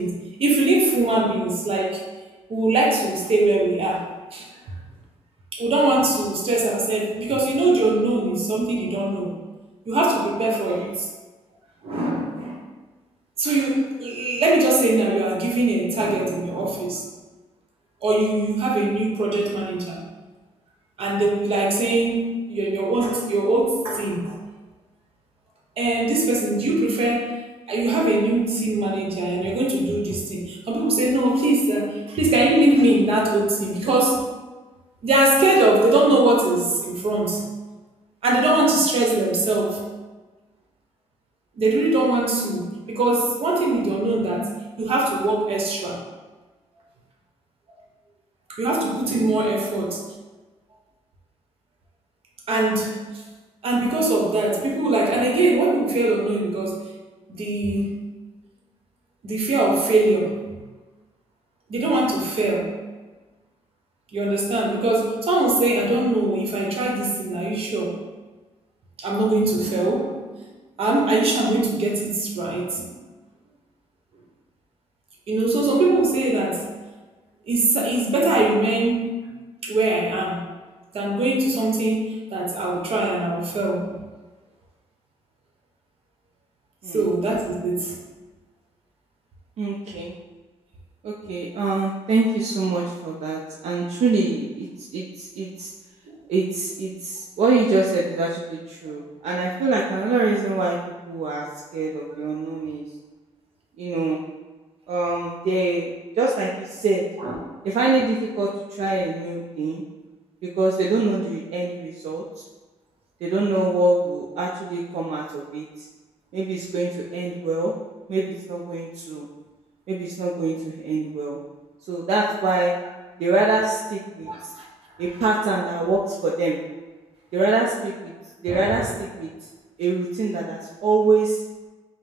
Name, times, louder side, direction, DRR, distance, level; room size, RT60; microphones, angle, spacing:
voice 1, 0.0-2.0 2.5-4.1 4.3-4.5 5.5-9.3 9.9-11.1 11.8-12.6 13.4-17.0 18.0-20.0 21.0-24.4 25.8-27.4 27.7-34.2 35.0-37.4 38.2-39.8 41.6-44.5 44.8-46.0 48.5-50.0 52.5-53.0 53.6-56.8 57.3-58.0 59.2-60.4 61.7-62.7 64.1-68.0 69.0-70.2 70.8-72.9 75.3-76.7 77.5-79.0 79.6-80.5 80.9-83.9 86.9-88.0 107.2-107.3 124.3-124.7 128.5-128.9, right 2 dB, 60° right, -1 dB, 0.9 m, -21 dB
voice 2, 89.6-90.2 91.0-95.7 96.3-100.8 101.1-101.5 101.7-102.9 103.8-104.2 104.9-105.9 106.2-107.0 107.6-109.8 110.4-112.4 113.2-115.9 116.3-117.7 118.1-119.3 119.9-121.4 121.9-122.7 123.2-124.5 125.0-126.6 127.3-128.1 128.4-129.3 129.8-131.4, right 3 dB, 75° right, -1 dB, 0.4 m, -24 dB
5.5 x 2.0 x 3.3 m, 1.2 s
wide cardioid pair, 145°, 11 cm